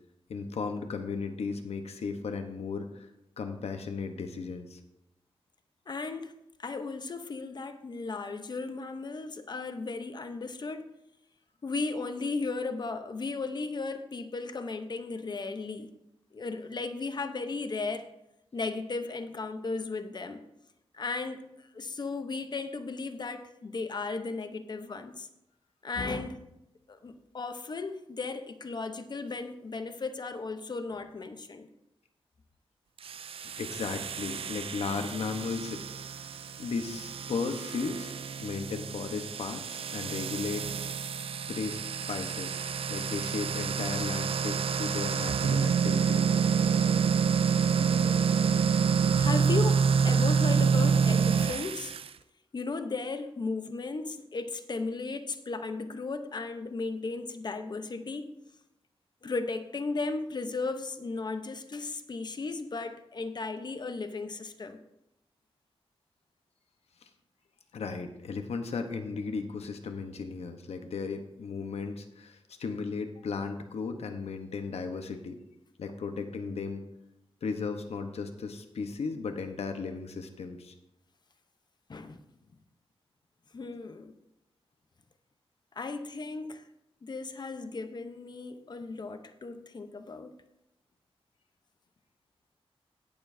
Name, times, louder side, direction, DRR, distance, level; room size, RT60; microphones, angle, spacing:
voice 1, 0.3-3.1 3.4-4.8 33.6-35.8 36.6-38.1 38.4-40.6 41.5-41.8 42.1-42.6 42.9-46.3 67.0-67.1 67.7-75.4 75.8-76.8 77.4-80.7, left 4 dB, 85° left, 6 dB, 1.0 m, -35 dB
voice 2, 5.9-6.3 6.6-10.8 11.6-15.9 16.3-18.1 18.5-20.4 20.9-25.3 25.8-26.4 26.9-31.7 47.8-48.4 49.2-51.9 52.5-58.3 59.2-64.8 81.9-82.2 83.5-84.1 85.7-86.6 87.0-90.3, left 3 dB, 45° left, 8 dB, 0.9 m, -35 dB
sound 1, 33.0-52.1, right 6 dB, 60° right, 0.4 m, -28 dB
17.5 x 7.0 x 2.7 m, 0.88 s
wide cardioid pair, 125°, 11 cm